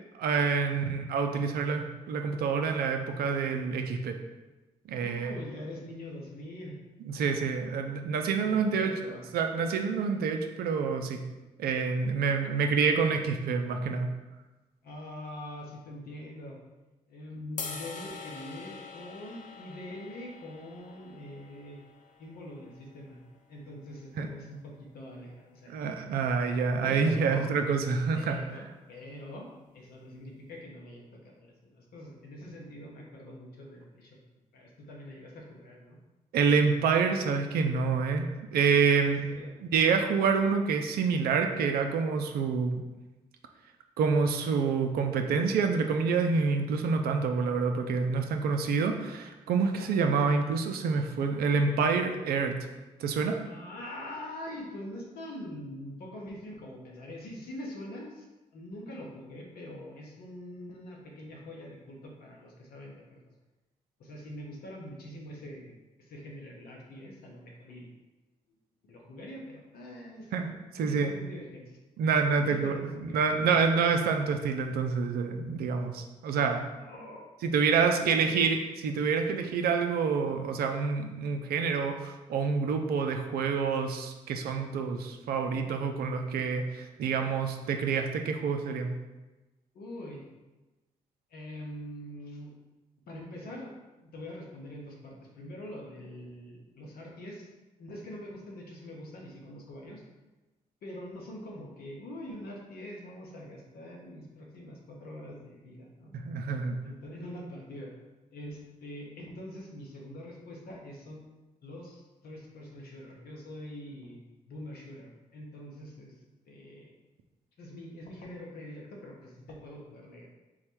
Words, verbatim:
en- a utilizar la, la computadora en la época del X P. Uy, ya Eh, eres niño dos mil. sí, sí, eh, nací en el noventa y ocho, o sea, nací en el noventa y ocho, pero sí, eh, me, me crié con X P más que nada. Ah, sí te entiendo. Em, yo me crié con I B M, con eh, símbolo del sistema. Entonces estamos un poquito alejados ahí. Ah, ah, ya, ahí ya es Pero, otra cosa. pero, pero, eso no significa que no me hayan tocado las mismas cosas. En ese sentido, me acuerdo mucho del Age of Empires. Tú también lo llegaste a jugar, ¿no? El Empire, sabes que no, ¿eh? ¿En Eh, serio? Llegué a jugar uno que es similar, que era como su, como su competencia, entre comillas, e incluso no tanto, por la verdad, porque no es tan conocido. ¿Cómo es que se llamaba? Incluso se me fue. El Empire Earth. ¿Te suena? Ay, pues no es tan poco mainstream como pensaría. Sí, sí me suena. s- Nunca lo jugué, pero es un- una pequeña joya de culto para los que saben de juegos. O sea, si me gustara muchísimo ese, ese género, el R T S, a lo mejor y, y lo jugaría, pero eh, es Sí, muy, sí. muy divergencia. No, no, te cu- no, no, no es tanto estilo, entonces, eh, digamos. O sea, No. si tuvieras que elegir, si tuvieras que elegir algo, o sea, un, un género o un grupo de juegos que son tus favoritos o con los que, digamos, te criaste, ¿qué juegos serían? Uy. Em, para empezar, te voy a responder en dos partes. Primero, lo de los R T S. No es que no me gusten, de hecho sí me gustan y sí conozco varios. Pero no son como que, uy, un R T S, vamos a gastar mis próximas cuatro horas de vida, ¿no? En, to- en una partida. Este, entonces, mi segunda respuesta es, son los first person shooter. Yo soy boomer shooter. Entonces, este, es mi, es mi género predilecto, pero pues sí te puedo jugar de.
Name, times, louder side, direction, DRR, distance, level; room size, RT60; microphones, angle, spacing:
voice 1, 0.1-4.2 4.9-5.4 7.1-8.9 9.3-11.2 11.6-14.1 24.2-24.3 25.7-28.4 36.3-39.2 39.7-42.8 44.0-52.6 53.0-53.4 70.3-71.1 72.0-76.6 77.4-78.6 78.8-89.0 106.1-106.8, right 5 dB, 70° right, 5 dB, 0.5 m, -27 dB
voice 2, 5.0-6.8 8.5-9.2 14.8-16.6 17.1-21.8 22.2-23.2 23.5-25.8 26.8-27.5 28.1-29.5 29.7-34.2 34.5-36.0 39.1-39.5 49.7-49.9 53.2-58.3 58.5-63.3 64.0-67.9 68.8-70.3 70.8-71.8 72.5-73.4 76.8-77.3 77.8-78.4 89.7-90.3 91.3-92.5 93.1-93.7 94.0-97.5 97.8-100.0 100.8-106.2 106.8-107.9 108.3-111.2 111.6-116.1 116.5-116.9 117.6-120.4, left 1 dB, 70° left, -1 dB, 0.9 m, -44 dB
sound 1, 17.6-23.8, left 5 dB, 50° left, 0.5 m, -45 dB
4.0 x 2.1 x 4.4 m, 1.1 s
hypercardioid pair, 40°, 16 cm